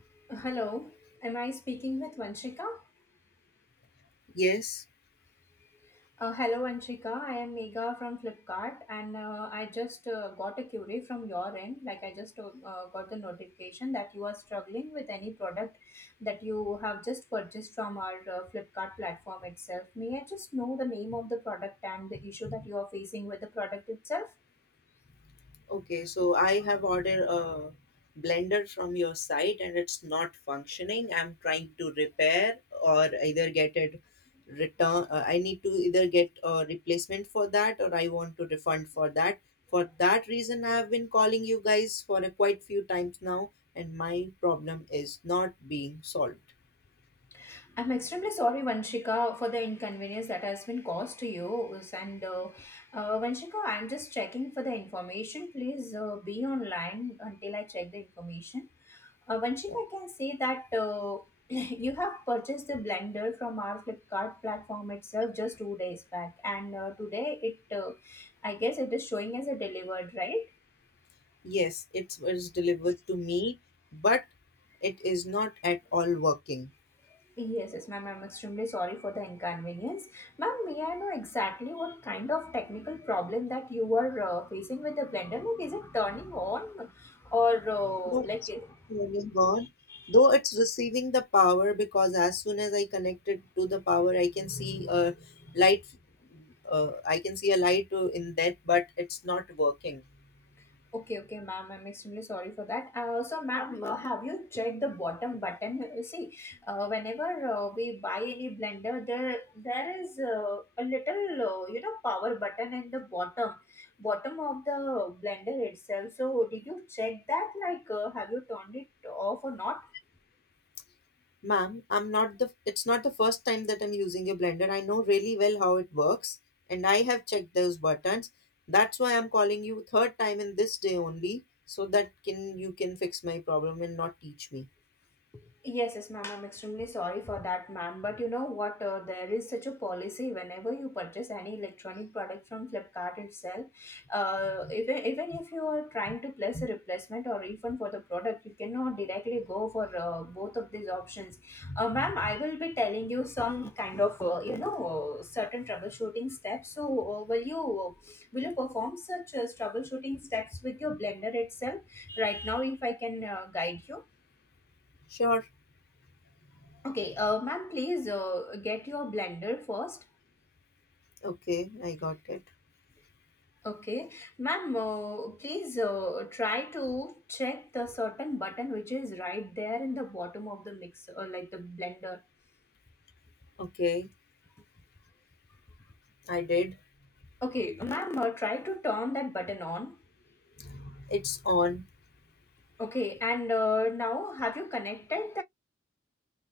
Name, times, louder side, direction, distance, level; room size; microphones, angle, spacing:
voice 1, 0.3-2.8 6.2-24.3 47.3-70.5 77.4-88.8 89.9-90.1 100.9-119.9 135.6-164.0 166.8-170.0 173.6-182.2 187.4-190.0 192.8-195.4, left 2 dB, 15° left, 0.6 m, -34 dB
voice 2, 4.3-4.8 22.4-22.6 25.7-27.7 28.2-33.9 34.5-39.4 39.7-43.5 43.8-46.4 71.4-73.6 73.9-74.2 74.8-76.7 88.1-88.3 88.9-89.7 90.1-95.2 95.5-95.8 96.3-100.0 121.4-126.4 126.7-128.3 128.7-131.4 131.7-134.7 146.1-146.2 146.5-146.7 151.6-151.8 165.2-165.4 171.2-172.4 183.6-184.1 186.3-186.7 190.6-191.8, left 3 dB, 50° left, 0.7 m, -28 dB
3.0 x 2.2 x 4.2 m
head